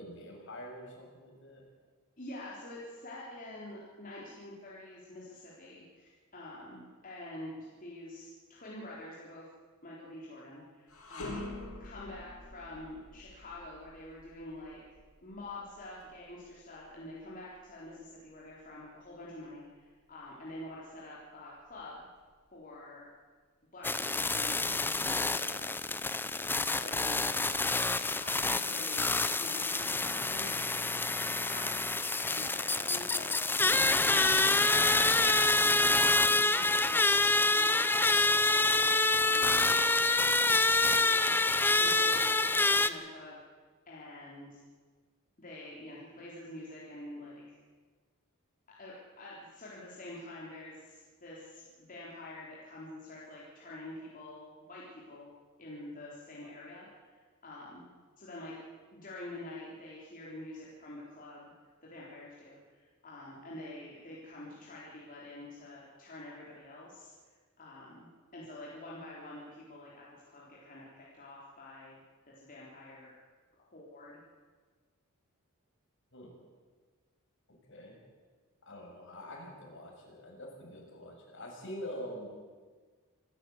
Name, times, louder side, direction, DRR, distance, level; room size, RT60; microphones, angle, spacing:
voice 1, 0.0-1.6 76.1-76.4 77.7-78.0 78.6-82.3, equal, 60° left, -1 dB, 6.7 m, -45 dB
voice 2, 2.2-9.4 9.8-11.5 11.8-14.8 15.2-22.1 22.5-23.1 23.7-25.8 26.8-34.5 35.4-41.4 41.8-43.4 43.9-44.6 45.4-47.6 48.8-55.3 55.6-57.9 58.2-58.6 58.9-61.5 61.8-67.1 67.6-72.0 72.3-73.1 73.6-74.2, left 1 dB, 40° left, -6 dB, 4.0 m, -47 dB
sound 1, 10.9-20.1 20.5-20.7 21.6-22.5, left 2 dB, 80° left, 7.0 m, -48 dB
sound 2, 23.8-42.9, left 3 dB, 10° left, 0.6 m, -27 dB
26.5 x 13.0 x 8.1 m, 1.5 s
head